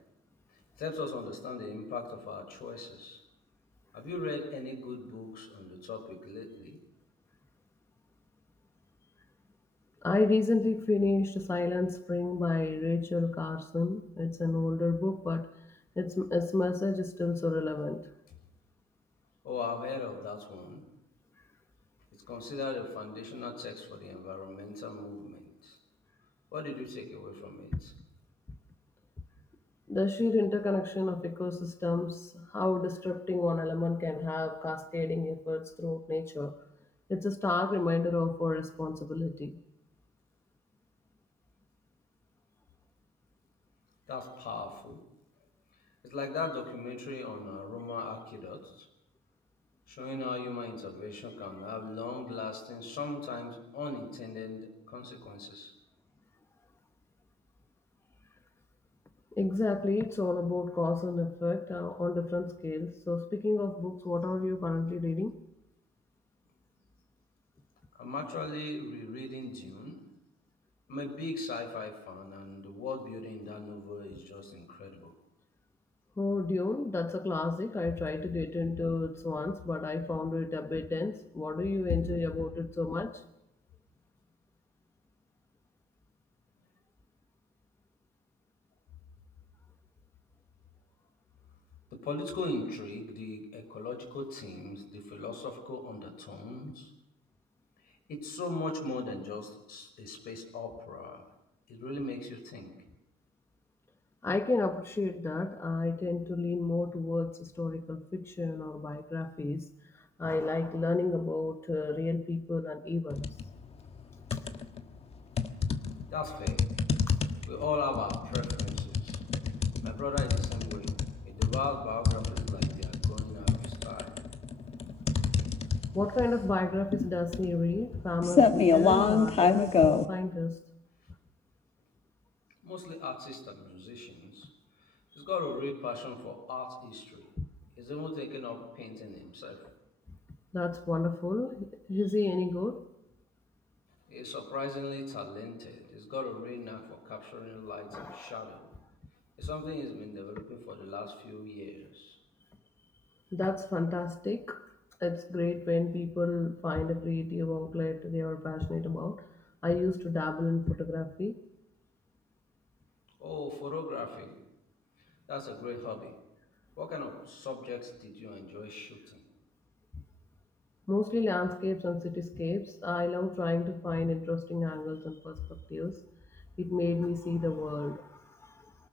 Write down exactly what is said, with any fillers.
It helps us understand the impact of our choices. Have you read any good books on the topic lately? I recently finished Silent Spring by Rachel Carson. It's an older book, but its, its message is still so relevant. Oh, I've heard of that one. It's considered a foundational text for the environmental movement. What did you take away from it? The sheer interconnection of ecosystems, how disrupting one element can have cascading efforts throughout nature. It's a stark reminder of our responsibility. That's powerful. It's like that documentary on uh, Roma aqueducts, showing how human intervention can have long lasting, sometimes unintended consequences. Exactly, it's all about cause and effect uh, on different scales. So, speaking of books, what are you currently reading? I'm actually rereading Dune. I'm a big sci fi fan, and the world building in that novel is just incredible. Oh, Dune, that's a classic. I tried to get into it once, but I found it a bit dense. What do you enjoy about it so much? The political intrigue, the ecological themes, the philosophical undertones, it's so much more than just s- a space opera. It really makes you think. I can appreciate that. I tend to lean more towards historical fiction or biographies. I like learning about uh, real people and events. That's fair. We all have our preferences. My brother is the same way. He devours biographies like they are going out of style. What kind of biographies does he read? Famous Sent me a leaders, long time artists, or ago. scientists? Mostly artists and musicians. He's got a real passion for art history. He's even taken up painting himself. That's wonderful. Is he any good? He's surprisingly talented. He's got a real knack for capturing light and shadow. It's something he's been developing for the last few years. That's fantastic. It's great when people find a creative outlet they are passionate about. I used to dabble in photography. Oh, photography. That's a great hobby. What kind of subjects did you enjoy shooting? Mostly landscapes and cityscapes. I love trying to find interesting angles and perspectives. It made me see the world.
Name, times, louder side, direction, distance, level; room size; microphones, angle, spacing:
voice 1, 0.8-3.2 3.9-6.8 19.4-20.8 22.3-25.8 26.5-27.9 44.1-45.0 46.0-48.9 49.9-55.7 68.0-70.0 70.9-75.1 81.9-82.0 91.9-96.9 97.8-101.2 101.7-102.7 116.1-116.6 117.5-119.2 119.8-120.9 121.3-124.1 132.6-134.5 134.8-137.3 137.8-139.6 144.1-148.7 149.4-152.2 163.2-164.4 165.3-166.1 166.8-169.2 175.3-175.5, left 4 dB, 65° left, 5.8 m, -39 dB
voice 2, 10.0-18.1 29.9-36.6 37.1-39.6 59.3-65.4 76.2-83.2 104.2-109.7 109.9-113.4 114.3-114.4 117.1-117.2 125.9-130.6 137.4-137.5 140.5-142.8 147.9-148.3 153.3-154.6 155.0-159.2 159.6-161.4 170.9-176.0 176.3-178.7, left 3 dB, 15° left, 0.9 m, -31 dB
sound 1, 113.1-113.5 113.9-114.8 115.4-130.1, left 5 dB, 35° left, 1.5 m, -27 dB
24.0 x 18.5 x 6.6 m
cardioid pair, 110°, 17 cm